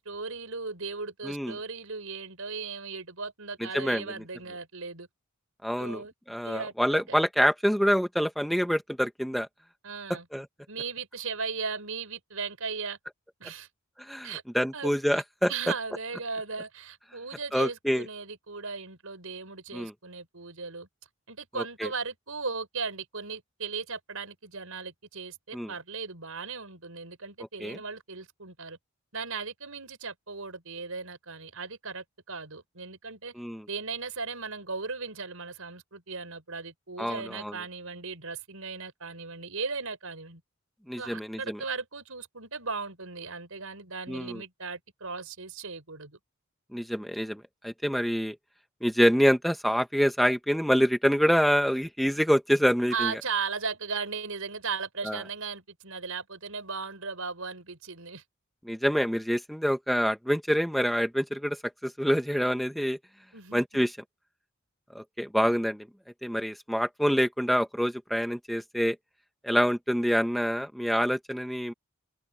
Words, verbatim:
స్టోరీలు, దేవుడితో హ్మ్. స్టోరీలు ఏంటో ఏమో ఎటుపోతుందో కాలం నిజమే ఏమి అండి. అర్థం నిజమే. కావట్లేదు. సో, అవును. ఆ! ఇగ వాళ్ళ అట్లా వాళ్ళ క్యాప్షన్స్ గూడా చాలా ఫన్నీగా పెడుతుంటారు కింద. ఆ! Me with Shivayya, me with Venkaiah. Done అస్ పూజ. అదే గదా! పూజ ఓకే. చేసుకునేది కూడా ఇంట్లో దేవుడు హ్మ్. చేసుకునే పూజలు అంటే ఓకే. కొంతవరకు ఓకే అండి. కొన్ని తెలియచెప్పడానికి జనాలకి చేస్తే హ్మ్. పర్లేదు బానే ఉంటుంది. ఎందుకంటే ఓకే. తెలియని వాళ్ళు తెలుసుకుంటారు. దాన్ని అధిగమించి చెప్పకూడదు ఏదైనా కానీ. అది కరెక్ట్ కాదు. ఎందుకంటే హ్మ్. దేన్నైనా సరే మనం గౌరవించాలి మన సంస్కృతి అన్నప్పుడు. అది పూజ అవును. అయినా అవును. కానివ్వండి, డ్రెస్సింగ్ అయినా కానివ్వండి, ఏదైనా కానివ్వండి. సో, నిజమే. అక్కడికి నిజమే. వరకు చూసుకుంటే బావుంటుంది. అంతేగాని దాన్ని హ్మ్. లిమిట్ దాటి క్రాస్ చేసి చేయకూడదు. నిజమే. నిజమే. అయితే మరి మీ జర్నీ అంతా సాఫీగా సాగిపోయింది. మళ్ళీ రిటర్న్ గూడా ఈ ఈజీగా వచ్చేసారు ఆ! మీకింక. చాలా చక్కగా అండి. నిజంగా చాలా ఆ! ప్రశాంతంగా అనిపించింది. అది లేపోతేనే బావుండురా బాబు అనిపించింది. నిజమే. మీరు చేసింది ఒక అడ్వెంచరే. మరి ఆ అడ్వెంచర్ కూడా సక్సెస్‌ఫుల్‌గా చేయడం అనేది మంచి విషయం. ఓకే. బాగుందండి. అయితే మరి స్మార్ట్ ఫోన్ లేకుండా ఒకరోజు ప్రయాణం చేస్తే ఎలా ఉంటుంది అన్న మీ ఆలోచనని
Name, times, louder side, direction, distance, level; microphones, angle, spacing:
voice 1, 0.0-5.1 5.8-6.1 6.4-7.2 9.8-10.2 10.7-13.0 13.4-13.7 14.2-14.4 14.7-15.2 15.5-20.9 21.3-28.8 29.1-33.3 33.7-40.4 41.0-46.2 52.9-58.2 63.3-63.6, right 4 dB, 75° right, 4.9 m, -37 dB
voice 2, 1.2-1.5 3.7-4.0 5.6-9.5 10.3-10.5 14.0-15.5 17.5-18.0 19.7-19.9 21.8-21.9 25.5-25.7 27.6-27.8 33.4-33.6 37.0-37.5 40.9-41.6 44.1-44.4 46.7-48.3 48.8-53.2 55.0-55.2 58.7-61.6 61.8-63.0 63.5-63.9 64.9-65.9 66.2-68.9 69.4-71.7, equal, ahead, 1.4 m, -26 dB
head